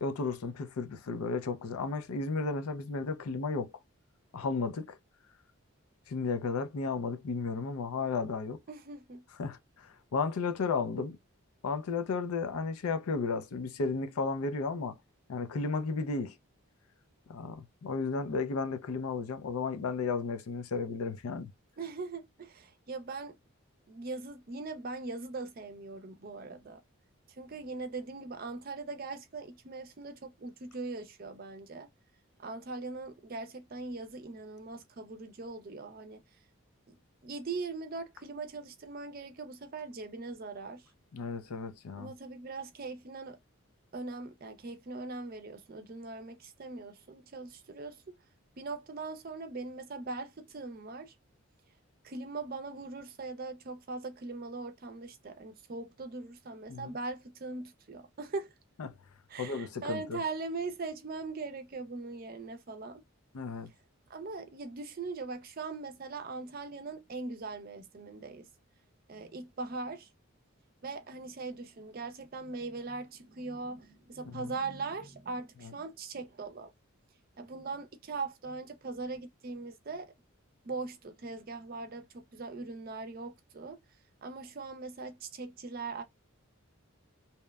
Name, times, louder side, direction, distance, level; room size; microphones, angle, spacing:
voice 1, 0.0-3.7 4.3-5.0 6.1-8.6 9.4-11.2 11.6-15.0 15.3-16.4 17.3-21.5 41.1-42.1 56.7-57.0 58.8-58.9 59.4-60.2 63.3-63.7 74.3-74.5 75.6-75.7, left 4 dB, 85° left, 0.5 m, -33 dB
voice 2, 8.7-9.2 21.8-23.4 23.9-26.8 27.3-31.9 32.4-36.2 36.9-37.0 37.2-40.9 42.0-43.4 43.9-48.2 48.6-51.2 52.0-58.5 59.3-63.0 64.1-68.5 69.1-70.1 70.8-76.7 77.4-80.1 80.6-83.8 84.2-86.0, right 3 dB, 40° right, 0.5 m, -40 dB
2.8 x 2.0 x 2.3 m
head